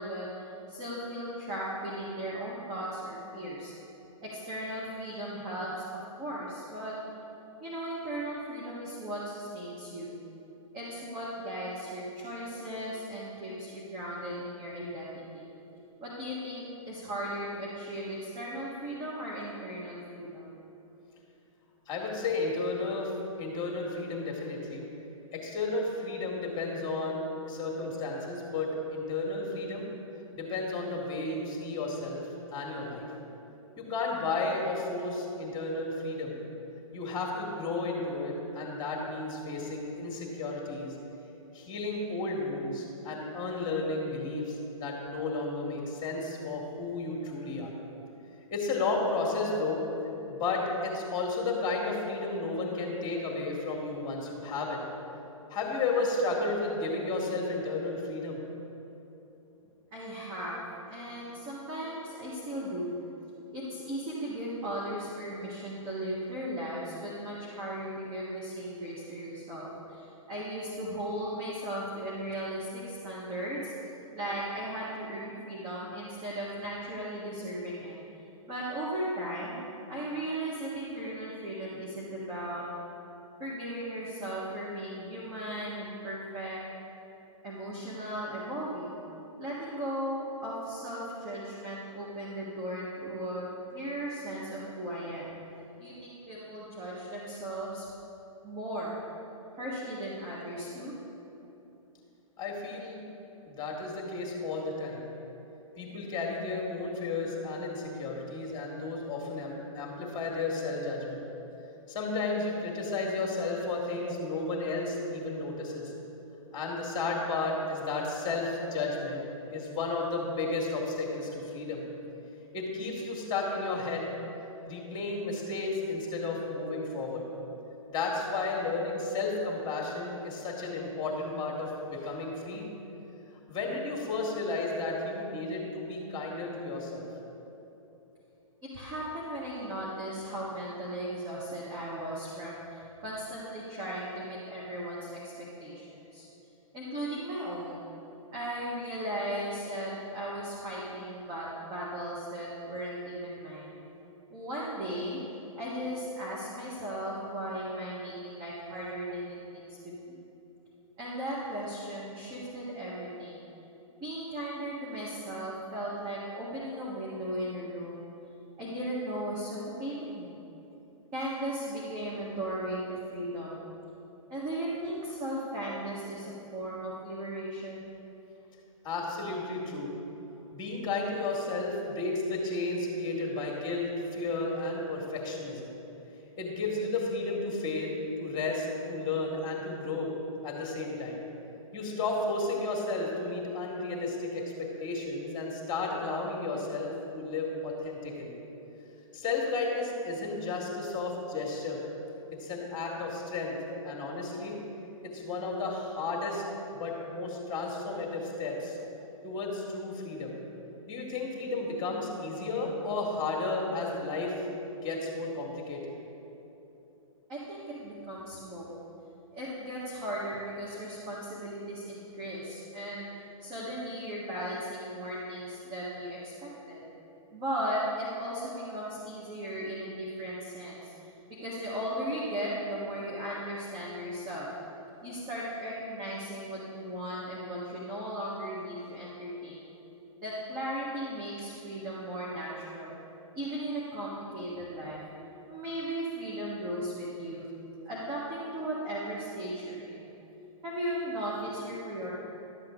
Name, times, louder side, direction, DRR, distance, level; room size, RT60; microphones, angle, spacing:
voice 1, 0.0-3.7 4.2-7.0 7.6-10.2 10.7-15.5 16.0-20.6 59.9-63.0 63.5-73.7 74.1-78.0 78.5-79.5 79.9-82.7 83.4-86.6 87.4-89.0 89.4-95.3 95.8-97.9 98.4-99.0 99.6-101.0 138.6-145.3 145.6-146.3 146.7-147.8 148.3-153.7 154.3-155.2 155.6-160.2 161.0-163.4 164.0-168.1 168.6-170.3 171.1-173.7 174.3-177.9 217.3-218.7 219.3-226.8 227.3-234.5 235.0-239.6 240.2-242.9 243.3-245.0 245.5-247.4 247.8-250.1 250.6-252.1, right 1 dB, 25° right, -6 dB, 1.5 m, -36 dB
voice 2, 21.9-23.1 23.4-24.8 25.3-29.9 30.3-32.2 32.5-33.1 33.8-36.4 36.9-40.9 41.5-47.7 48.5-49.8 50.3-54.8 55.5-58.4 102.4-103.0 103.5-105.0 105.8-111.2 111.9-115.9 116.5-121.8 122.5-124.1 124.7-127.2 127.9-132.7 133.5-137.1 178.8-179.9 180.5-185.7 186.4-190.1 190.4-191.2 191.7-198.4 199.1-201.8 202.4-203.5 203.8-204.6 205.0-206.4 206.7-208.8 209.2-210.3 210.9-214.4 214.8-215.8, left 3 dB, 25° left, -1 dB, 1.9 m, -33 dB
12.0 x 7.5 x 3.8 m, 3.0 s
hypercardioid pair, 125°, 18 cm